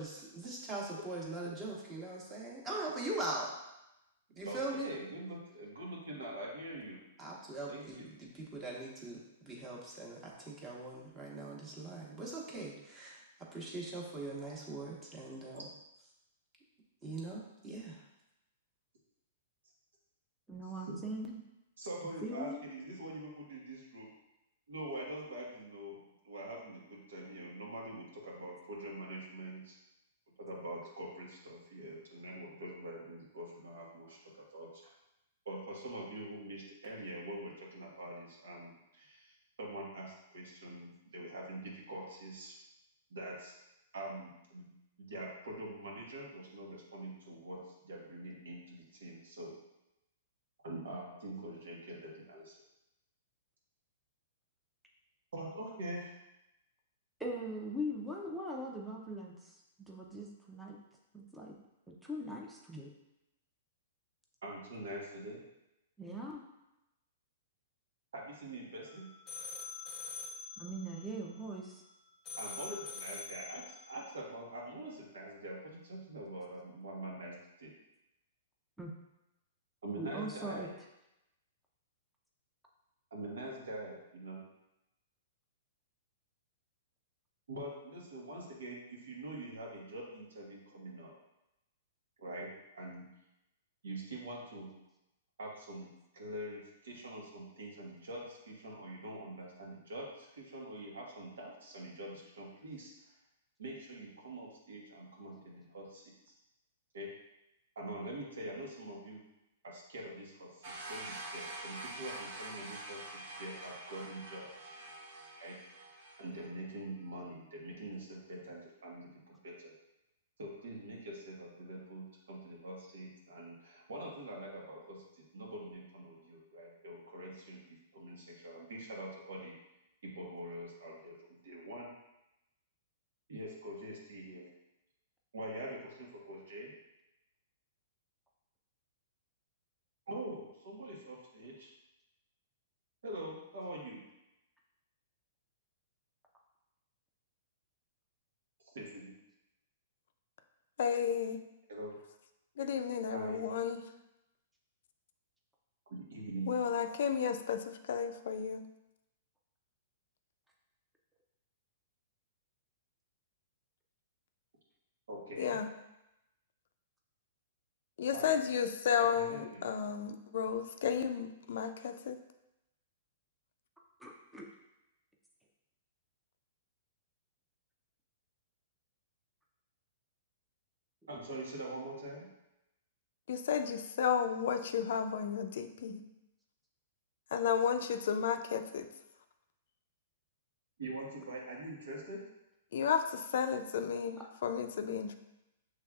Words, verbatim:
This child support is not a joke, you know what I'm saying? I'm helping you out. You okay, feel me? Good, look, good looking out. I hear you. I have to help the, the people that need to be helped, and I think I won right now on this line. But it's okay. Appreciation for your nice words, and uh, you know, yeah. You know what I'm saying? Somebody is asking, is this what you put in this room? No, we're just like, you know, we're having a good time here. Normally we talk about project management, we talk about corporate stuff here. Tonight we're just like this because we don't have much to talk about. But for some of you who missed earlier what we're talking about is um someone asked a question, they were having difficulties that um their product manager was not responding to what they're bringing into the team. So and uh, I think Coach J get the answer. But okay. Uh, we what what about the plans for this tonight? It's like too nice today. I'm too nice today. Yeah. Have you seen me in person? I mean, I hear your voice. I'm always a nice guy. Ask, ask about. I'm always a nice guy. What are you talking about? Um, what am I nice today? Mm. I'm a nice also guy. It. I'm a nice guy, you know. But listen, once again, if you know you have a job interview coming up, right, and you still want to have some clarification on some things on the job description, or you don't understand the job description, or you have some doubts on the job description, please make sure you come off stage and come and get the hot seat. Okay? And now, let me tell you, I know some of you are scared of this hot seat. Don't be scared. Some people have been coming on this hot seat, they have gotten jobs. Right? And they're making money, they're making themselves better to handle people better. So please make yourself available to come to the hot seat. And one of the things I like about hot seat is nobody will make fun of you, right? They will correct you in the comment section. And big shout out to all the keyboard warriors out there from day one. Yes, Coach J is still here. Well, you have a question for Coach J? Oh, somebody's off stage. Hello, how are you? Stacey. Hey. Hello. Good evening, everyone. Good evening. Well, I came here specifically for you. Okay. Yeah. You said you sell um rolls. Can you market it? I'm sorry, say that one more time. You said you sell what you have on your D P, and I want you to market it. You want to buy? Are you interested? You have to sell it to me for me to be interested.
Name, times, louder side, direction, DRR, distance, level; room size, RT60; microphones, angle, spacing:
voice 1, 0.0-3.5 4.4-4.9 7.2-13.2 13.5-15.6 17.0-18.0, right 2 dB, 20° right, -3 dB, 1.1 m, -41 dB
voice 2, 4.4-7.0 7.7-8.1 15.5-15.6 20.9-21.0 21.8-24.1 24.7-29.8 30.4-34.9 35.4-39.3 39.6-42.6 43.1-43.5 43.9-44.7 45.0-49.5 50.6-52.6 55.3-56.1 64.4-65.4 68.1-69.1 72.4-77.7 79.8-80.7 83.1-84.4 87.5-91.1 92.2-93.0 93.8-94.8 95.4-95.9 96.1-102.9 103.6-106.1 106.9-107.1 107.7-109.2 109.6-114.8 115.4-115.8 116.2-119.7 120.4-127.6 127.9-129.5 130.0-131.9 133.3-134.5 135.3-136.7 140.1-141.7 143.0-144.0 148.7-149.1 151.7-152.0 153.1-153.4 155.9-156.6 165.1-165.6 168.1-168.3 169.0-169.6 181.1-182.3 190.8-192.2, right 1 dB, 90° right, -2 dB, 1.3 m, -44 dB
voice 3, 20.5-21.4 22.2-22.6 57.2-59.5 59.9-60.8 61.1-61.6 62.0-62.9 66.0-66.4 70.6-71.8 78.8-78.9 80.0-80.7 174.0-174.5, equal, 5° right, -2 dB, 0.6 m, -41 dB
sound 1, 68.8-71.9 72.3-74.2, left 4 dB, 15° left, 0.9 m, -46 dB
sound 2, 110.6-116.5, right 2 dB, 55° right, 0.8 m, -46 dB
voice 4, 150.8-151.4 152.6-153.8 156.5-158.6 165.4-165.7 168.0-172.2 183.3-186.0 187.3-188.9 192.7-195.1, left 7 dB, 70° left, 8 dB, 0.4 m, -33 dB
6.0 x 3.3 x 2.4 m, 0.90 s
hypercardioid pair, 145°, 0 cm